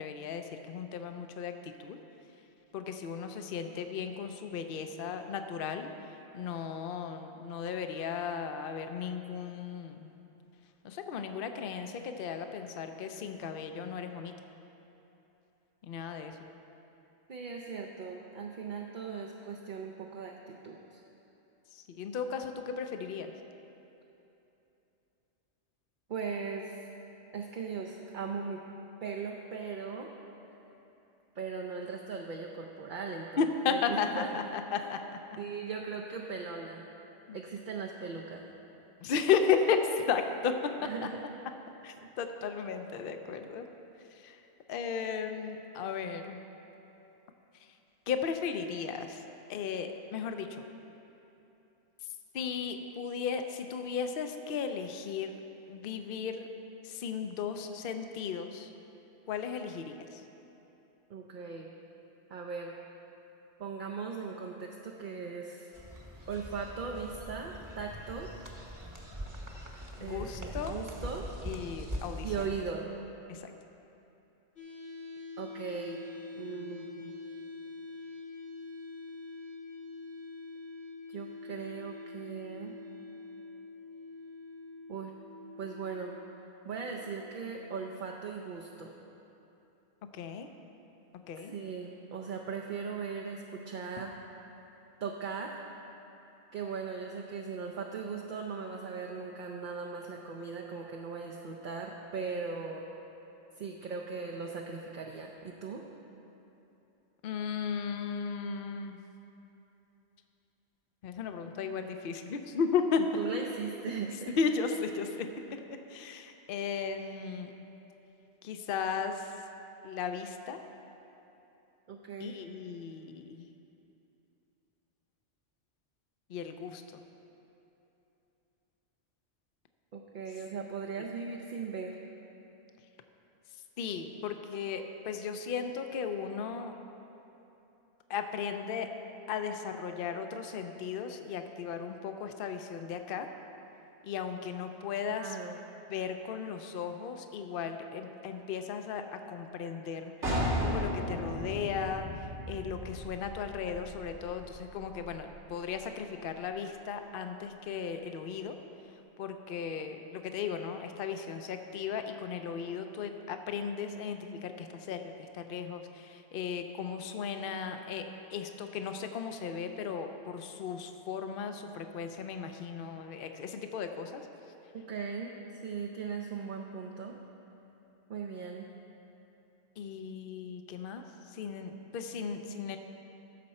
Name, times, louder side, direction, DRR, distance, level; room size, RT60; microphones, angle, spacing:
voice 1, 0.0-2.0 2.7-5.9 6.3-10.1 10.8-14.3 15.8-16.3 21.9-23.3 33.4-35.0 37.3-37.4 39.0-40.5 41.8-43.6 44.2-44.4 44.7-46.4 48.1-49.2 49.5-50.6 52.3-55.4 55.7-56.5 56.8-58.7 59.3-60.2 70.0-70.8 71.4-72.3 73.3-73.5 90.1-90.5 91.3-91.5 107.2-109.0 111.0-113.0 114.4-115.3 115.9-117.5 118.4-119.3 119.8-120.6 122.2-123.5 126.3-127.0 133.8-136.7 138.1-138.9 139.3-143.3 144.0-145.4 145.9-150.1 150.6-152.1 152.5-158.6 159.2-168.0 168.3-174.2 179.8-181.0 181.3-182.8, left 6 dB, 55° left, 7 dB, 0.7 m, -35 dB
voice 2, 17.3-21.0 26.1-26.8 27.3-28.6 29.0-30.1 31.4-34.4 34.7-34.8 35.3-36.8 37.3-38.5 40.8-41.2 42.0-42.1 61.1-61.7 62.3-62.7 63.6-65.7 66.3-68.3 70.0-71.2 72.2-72.9 75.4-76.0 76.3-77.1 81.1-82.7 84.9-85.1 85.6-86.2 86.6-88.9 91.4-94.1 95.0-95.6 96.5-102.8 103.5-105.9 113.2-114.4 121.9-122.4 129.9-132.0 145.1-145.6 174.7-175.3 175.6-177.2 178.1-178.7, right 5 dB, 50° right, 1 dB, 0.7 m, -39 dB
sound 1, 65.7-72.5, equal, 20° right, 0.9 m, -42 dB
sound 2, 74.6-88.5, left 3 dB, 80° left, 2.0 m, -46 dB
sound 3, 150.2-155.8, equal, 85° right, 2.6 m, -35 dB
14.5 x 6.7 x 4.2 m, 3.0 s
omnidirectional pair, 1.2 m